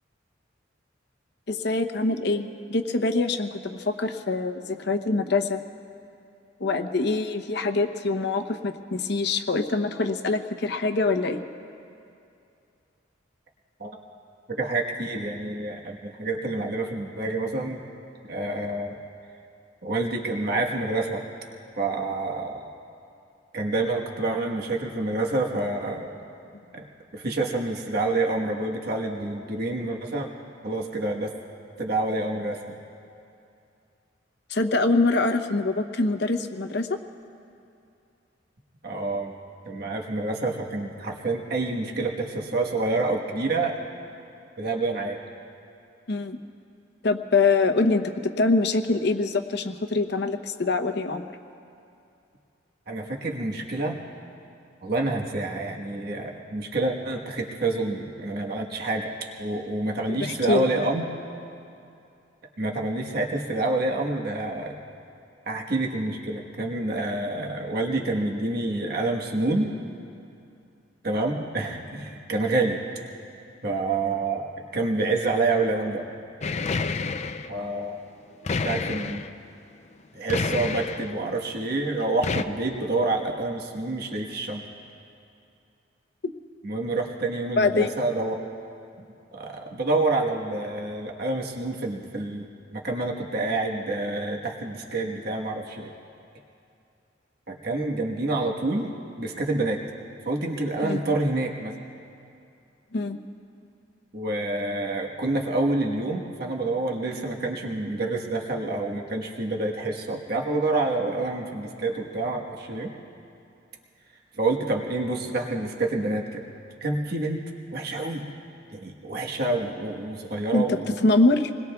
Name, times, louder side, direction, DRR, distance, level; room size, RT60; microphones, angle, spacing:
voice 1, 1.5-5.6 6.6-11.4 34.5-37.0 46.1-46.4 47.0-48.0 48.4-51.3 60.1-60.7 87.6-87.9 100.8-101.0 102.9-103.2 120.5-121.5, left 3 dB, 60° left, 7 dB, 0.8 m, -24 dB
voice 2, 14.5-17.8 18.3-19.0 19.8-21.2 21.8-22.7 23.5-26.1 26.7-26.8 27.1-30.3 30.6-31.3 31.8-32.8 38.8-39.3 39.7-43.8 44.6-45.2 52.9-54.0 54.8-59.1 59.4-61.1 62.6-64.8 65.5-69.7 71.0-72.8 73.6-76.0 77.5-78.1 78.6-79.3 80.1-84.6 86.6-88.4 89.3-95.9 97.5-99.8 100.2-101.7 104.1-112.9 114.3-116.4 116.8-117.4 117.7-118.3 118.7-121.0, right 2 dB, 55° right, 0 dB, 1.3 m, -28 dB
sound 1, 76.4-77.5 78.4-79.3 80.3-81.1 82.2-82.4, left 4 dB, 35° left, 0.4 m, -28 dB
27.5 x 21.0 x 2.3 m, 2.6 s
head